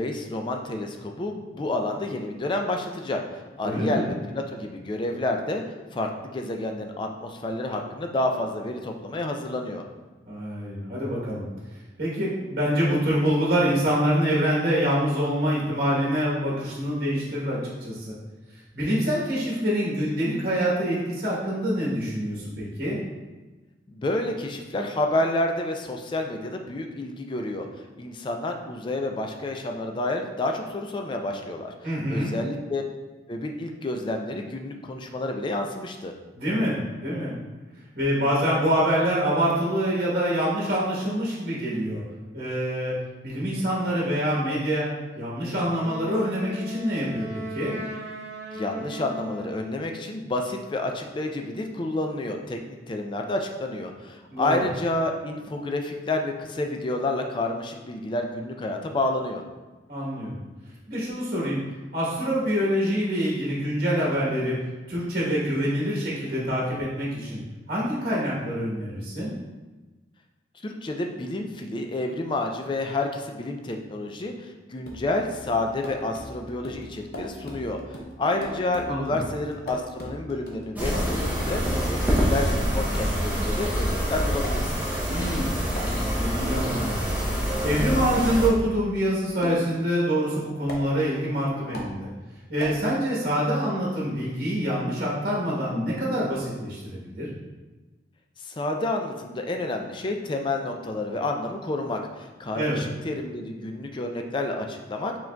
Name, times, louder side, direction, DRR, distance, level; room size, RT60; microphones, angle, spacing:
voice 1, 0.0-5.6 5.9-9.8 23.9-32.8 33.3-36.1 48.5-59.4 70.6-81.6 81.9-84.7 98.4-105.2, left 2 dB, 25° left, 4 dB, 0.3 m, -29 dB
voice 2, 3.6-4.1 10.3-11.5 12.0-18.1 18.7-23.0 31.8-32.3 36.3-37.3 38.0-42.0 42.3-42.9 43.2-44.9 45.2-47.8 54.3-54.6 59.9-60.4 60.9-61.6 61.9-64.6 64.9-67.4 67.7-69.3 78.9-79.2 85.1-85.6 85.8-87.1 87.6-92.1 92.5-97.3 102.5-102.8, equal, 55° right, -6 dB, 1.1 m, -26 dB
Wind instrument woodwind instrument, 45.8-50.0, equal, 70° right, 0.7 m, -36 dB
sound 1, 74.9-82.5 84.1-86.7 87.9-88.2 89.4-89.7 90.7-90.8 91.7-91.9 92.6-92.9, equal, 55° left, 0.7 m, -38 dB
sound 2, 80.8-88.5, equal, 10° right, 0.6 m, -26 dB
4.8 x 3.8 x 2.2 m, 1.2 s
head